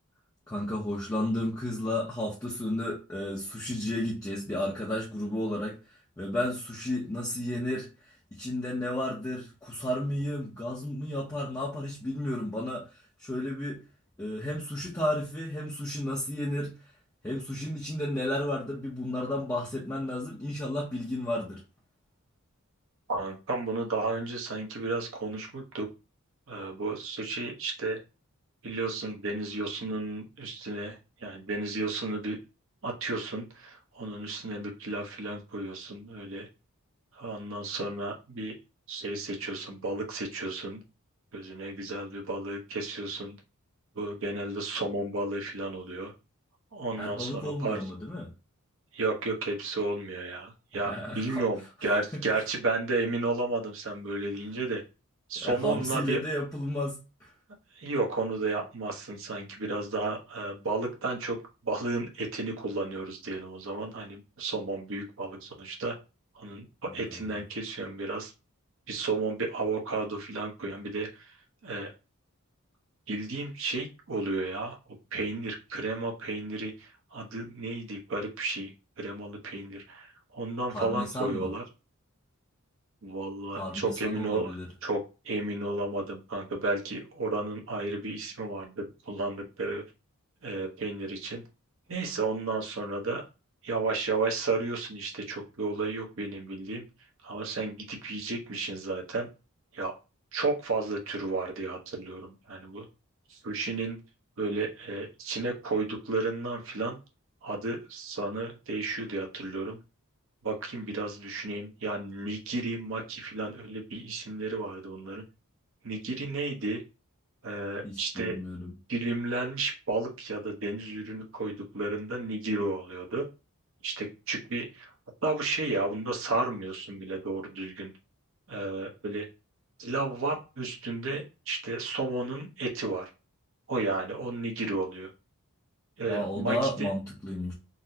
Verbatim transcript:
Kanka hoşlandığım kızla hafta sonu e, sushiciye gideceğiz bir arkadaş grubu olarak ve ben sushi nasıl yenir, içinde ne vardır, kusar mıyım, gaz mı yapar, ne yapar hiç bilmiyorum. Bana şöyle bir e, hem sushi tarifi hem sushi nasıl yenir hem sushi'nin içinde neler vardır bir bunlardan bahsetmen lazım. İnşallah bilgin vardır. Kankam bunu daha önce sanki biraz konuşmuştuk. Ee, bu sushi işte biliyorsun deniz yosunun üstüne yani deniz yosunu bir atıyorsun. Onun üstüne bir pilav filan koyuyorsun öyle. Ondan sonra bir şey seçiyorsun, balık seçiyorsun. Gözüne güzel bir balığı kesiyorsun. Bu genelde somon balığı filan oluyor. Ondan Her balık sonra olmuyor par mu, değil mi? Yok yok hepsi olmuyor ya. Ya bilmiyorum. Ger gerçi ben de emin olamadım sen böyle deyince de. Somonla Hamsiyle de bir yapılmaz. yok onu da yapmazsın sanki biraz daha e, balıktan çok balığın etini kullanıyoruz diyelim o zaman. Hani somon büyük balık sonuçta. Onun o etinden Hmm. kesiyorum biraz. Bir somon bir avokado falan koyuyorum. Bir de e, bildiğim şey oluyor ya. O peynir, krema peyniri adı neydi? Garip bir şey. Kremalı peynir. Ondan falan Parmesan mı? koyuyorlar. Vallahi çok Parmesan emin ol olabilir. çok emin olamadım kanka. Belki oranın ayrı bir ismi vardı kullandıkları e, peynir için. Neyse ondan sonra da yavaş yavaş sarıyorsun işte çok bir olay yok benim bildiğim. Ama sen gidip yiyecekmişsin zaten. Ya çok fazla türü var diye hatırlıyorum. Yani bu sushi'nin böyle e, içine koyduklarından filan adı sanı değişiyor diye hatırlıyorum. Bakayım biraz düşüneyim. Yani Nigiri, Maki falan öyle bir isimleri vardı onların. Nigiri neydi? Ee, Hiç işte bilmiyorum. dilimlenmiş balık ya da deniz ürünü koyduklarında nigiri oluyordu. İşte küçük bir hatta bu şey ya bunda sarmıyorsun bile doğru düzgün. Ee, böyle pilav var üstünde işte somonun eti var. O yani o nigiri oluyor. Ee, Aa, o da Maki'de mantıklıymış.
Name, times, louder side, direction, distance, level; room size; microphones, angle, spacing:
voice 1, 0.5-5.8 6.2-7.9 8.3-12.9 13.2-13.8 14.2-16.8 17.2-21.6 47.0-48.3 50.8-51.4 52.1-52.2 55.4-57.3 67.1-67.2 80.7-81.5 83.6-84.7 117.8-118.7 136.1-137.5, left 1 dB, 15° left, 0.6 m, -32 dB
voice 2, 23.1-25.9 26.5-28.0 28.6-32.4 32.8-36.5 37.1-38.6 38.9-40.8 41.3-43.4 43.9-46.1 46.7-47.8 48.9-54.8 55.3-56.2 57.7-61.4 61.6-65.9 66.3-68.3 68.9-71.4 71.6-71.9 73.1-74.8 75.1-81.6 83.0-84.6 84.8-89.8 90.4-91.4 91.9-93.2 93.6-96.8 97.2-99.3 99.7-99.9 100.3-102.8 103.3-104.0 104.4-107.0 107.4-109.8 110.4-115.2 115.8-116.8 117.4-118.4 118.9-123.3 123.8-124.9 125.2-127.9 128.5-129.2 129.8-133.1 133.7-135.1 136.0-136.9, right 3 dB, 60° right, 0.8 m, -33 dB
3.9 x 2.0 x 2.7 m
head